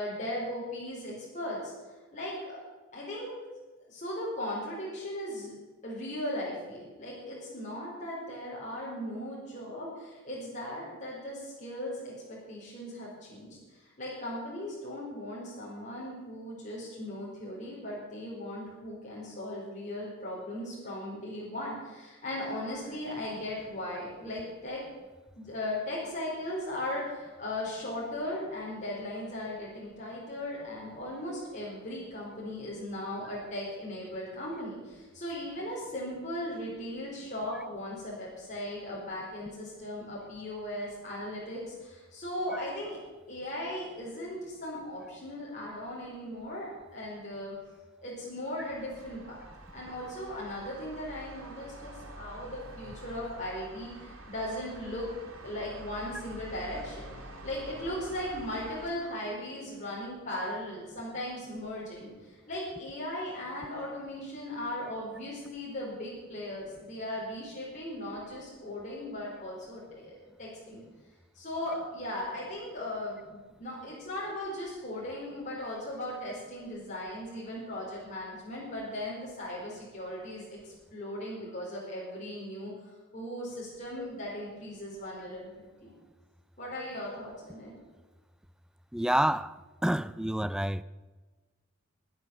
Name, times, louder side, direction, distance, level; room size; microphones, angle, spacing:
voice 1, 0.0-1.7 2.1-2.6 2.9-3.4 3.9-5.5 5.8-24.8 25.4-43.0 43.3-47.6 48.0-49.4 49.7-55.1 55.4-70.8 71.3-82.7 83.1-85.9 86.6-87.7, left 1 dB, 35° left, 4.6 m, -38 dB
sound 1, 48.6-58.9, right 1 dB, 85° right, 3.0 m, -47 dB
voice 2, 88.9-89.6 89.8-90.8, right 1 dB, 5° right, 0.4 m, -28 dB
20.5 x 7.9 x 7.1 m
head